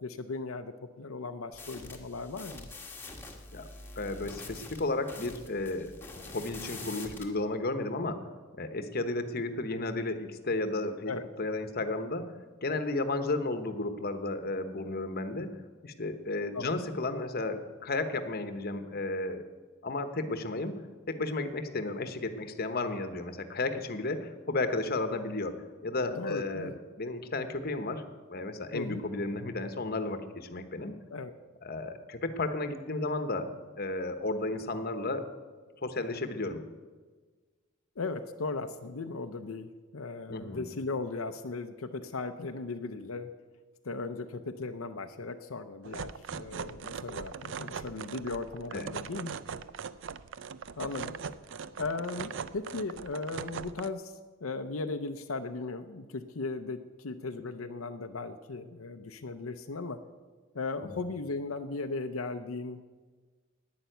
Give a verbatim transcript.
yaşadığın yerde popüler olan başka uygulamalar var mı? Ya, eee, böyle spesifik olarak bir, eee, hobin için kurulmuş bir uygulama görmedim ama, eee, eski adıyla Twitter, yeni adıyla X'te ya da Evet. Facebook'ta ya da Instagram'da genelde yabancıların olduğu gruplarda, eee, bulunuyorum ben de. İşte, eee, canı Tamam. sıkılan mesela kayak yapmaya gideceğim, eee, ama tek başımayım. Tek başıma gitmek istemiyorum. Eşlik etmek isteyen var mı yazıyor mesela. Kayak için bile hobi arkadaşı aranabiliyor. Ya da, Doğru, eee, tabii. benim iki tane köpeğim var. Eee, mesela Hı en büyük hı. hobilerimden bir tanesi onlarla vakit geçirmek benim. Evet. Eee, köpek parkına gittiğim zaman da, eee, orada insanlarla sosyalleşebiliyorum. Evet, doğru aslında değil mi? O da bir, eee, Hı hı. vesile oluyor aslında. Köpek sahiplerinin birbiriyle, işte, önce köpeklerinden başlayarak sonra diğer, eee, insanlarla konuşabildiği bir ortam olabiliyor, Evet. değil mi? Anladım. Emm, peki, eee, bu tarz, eee, bir araya gelişlerde bilmiyorum, Türkiye'deki tecrübelerinden de belki, eee, düşünebilirsin ama, eee, Hı hı. hobi üzerinden bir araya geldiğin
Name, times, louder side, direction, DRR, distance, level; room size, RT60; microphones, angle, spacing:
voice 1, 0.0-2.7 11.1-11.2 16.5-16.7 26.1-26.7 28.7-29.0 31.1-31.3 38.0-43.3 43.8-49.4 50.8-51.1 51.8-54.1 54.4-60.0 60.5-62.9, left 3 dB, 85° left, 6 dB, 0.7 m, -37 dB
sound 1, 1.5-7.3, left 3 dB, 10° left, 1.6 m, -45 dB
voice 2, 4.0-8.2 8.5-11.1 11.4-12.2 12.6-15.5 15.8-19.5 19.8-20.8 21.1-25.6 25.8-28.0 28.3-30.9 31.6-33.5 33.8-35.2 35.8-36.6 40.3-40.7 48.7-48.9 60.8-60.9, left 2 dB, 50° left, 9 dB, 1.1 m, -33 dB
sound 2, 45.8-53.9, right 6 dB, 65° right, 0.5 m, -40 dB
11.5 x 9.5 x 9.2 m, 1.4 s
head